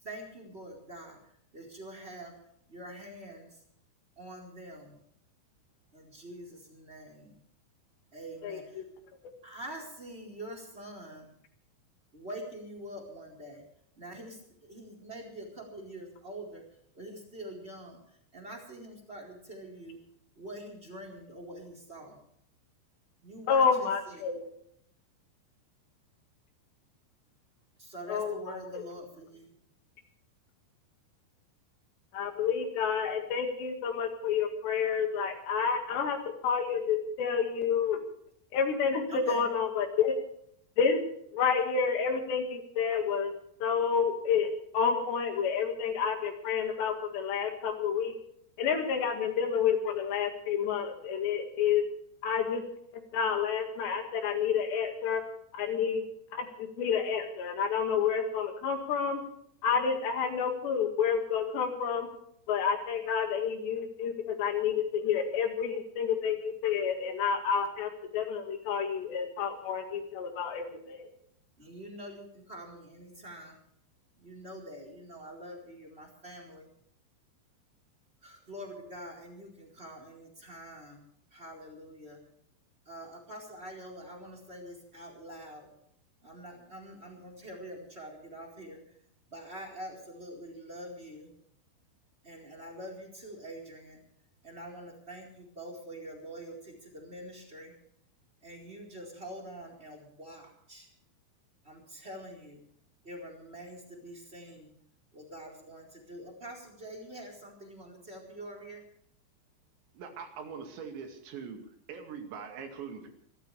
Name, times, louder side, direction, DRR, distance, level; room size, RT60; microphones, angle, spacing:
voice 1, 0.0-1.2 1.5-2.3 2.7-3.6 4.2-5.0 5.9-7.4 8.1-8.8 9.4-11.3 12.1-13.6 14.0-16.6 16.9-18.0 18.3-20.0 20.4-22.2 23.2-24.3 27.8-29.6 39.1-39.5 71.6-73.6 74.2-76.7 78.2-82.2 82.9-85.7 86.2-88.8 89.3-91.3 92.2-94.0 94.4-97.7 98.4-100.9 101.6-102.6 103.0-104.7 105.1-108.8, right 1 dB, 15° right, 1 dB, 4.0 m, -45 dB
voice 2, 8.4-8.8 23.5-24.5 28.1-28.8 32.1-36.2 36.4-38.0 38.5-40.2 40.8-41.0 41.3-43.3 43.6-48.1 48.6-51.8 52.2-52.6 52.9-55.2 55.5-56.0 56.3-59.2 59.6-62.1 62.5-71.1, left 6 dB, 70° left, 4 dB, 4.1 m, -29 dB
voice 3, 109.9-111.6 111.9-113.1, right 6 dB, 75° right, 3 dB, 4.4 m, -42 dB
27.5 x 14.0 x 3.4 m, 0.69 s
omnidirectional pair, 5.3 m